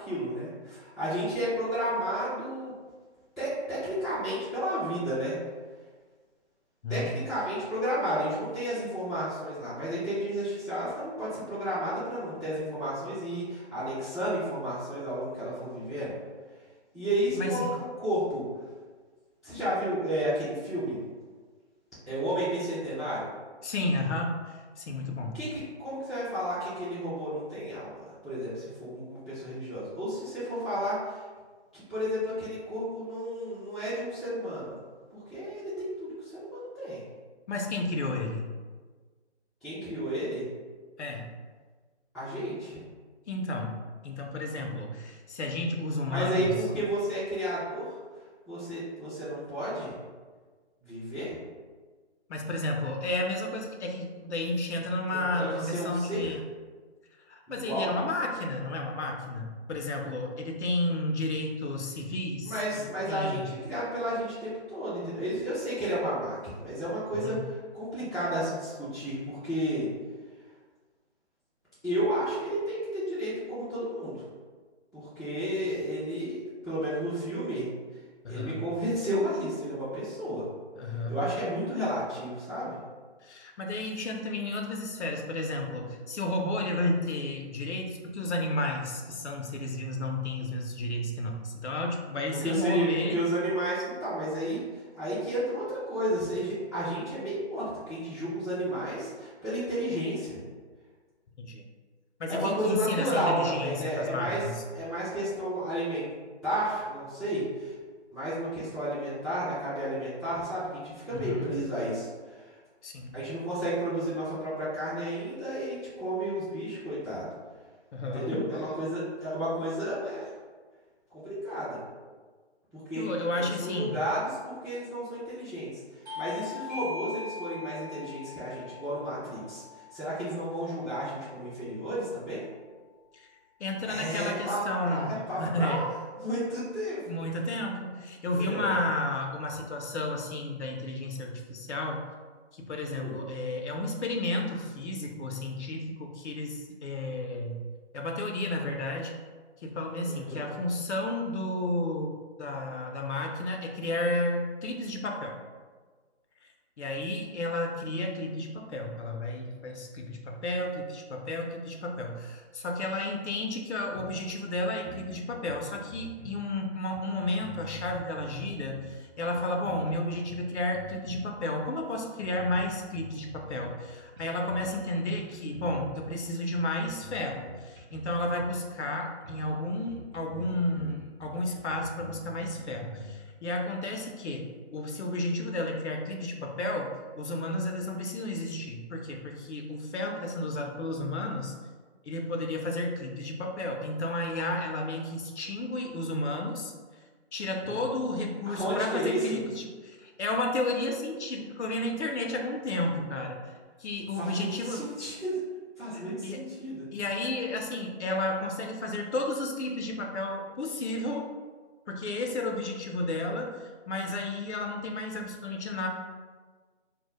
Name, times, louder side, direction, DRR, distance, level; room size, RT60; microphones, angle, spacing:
voice 1, 0.0-2.7 3.4-5.4 6.9-16.1 16.9-18.4 19.4-21.0 22.1-23.3 25.3-31.2 31.7-34.8 35.1-37.0 39.6-40.4 42.1-42.8 46.1-48.0 48.5-50.0 50.8-51.4 55.3-56.3 57.5-57.9 62.4-69.9 71.8-74.2 74.9-77.7 78.2-80.4 81.1-82.8 92.4-94.6 95.0-100.4 102.3-104.4 104.7-106.1 106.4-107.7 108.1-112.5 113.1-117.3 118.1-120.3 121.1-121.8 122.7-123.0 123.3-125.7 126.1-129.6 129.9-132.4 133.9-135.9 136.2-137.0 138.3-138.7 142.9-143.2 150.0-150.4 197.7-197.8 198.4-199.4 204.2-205.4 205.8-206.9, equal, ahead, -17 dB, 0.5 m, -32 dB
voice 2, 23.6-25.4 37.5-38.5 41.0-41.3 43.3-43.8 44.0-46.6 52.3-56.4 57.3-63.5 67.1-67.4 78.2-78.6 80.8-81.2 83.2-93.2 101.4-101.6 102.2-104.6 111.1-111.6 112.8-113.2 117.9-118.6 122.9-124.0 133.1-133.3 133.6-135.8 137.1-142.0 142.6-147.6 147.9-149.2 149.6-155.3 156.8-191.5 192.1-196.7 197.3-203.5 203.8-204.8 205.9-206.5 206.9-211.3 211.9-213.5 213.9-215.9, left 2 dB, 80° left, 2 dB, 0.5 m, -32 dB
Bell / Doorbell, 126.1-131.1, left 4 dB, 70° right, 0.8 m, -41 dB
sound 1, 163.9-164.3 164.5-164.6 164.8-166.5 166.9-169.0 169.3-171.3 171.6-171.8 172.2-173.8 174.2-174.8 175.1-176.1 176.5-178.6 179.0-179.1 179.2-179.6 179.8-183.1, equal, 50° right, 0.5 m, -44 dB
2.1 x 2.0 x 2.8 m, 1.4 s
figure-of-eight pair, 170°, 34 cm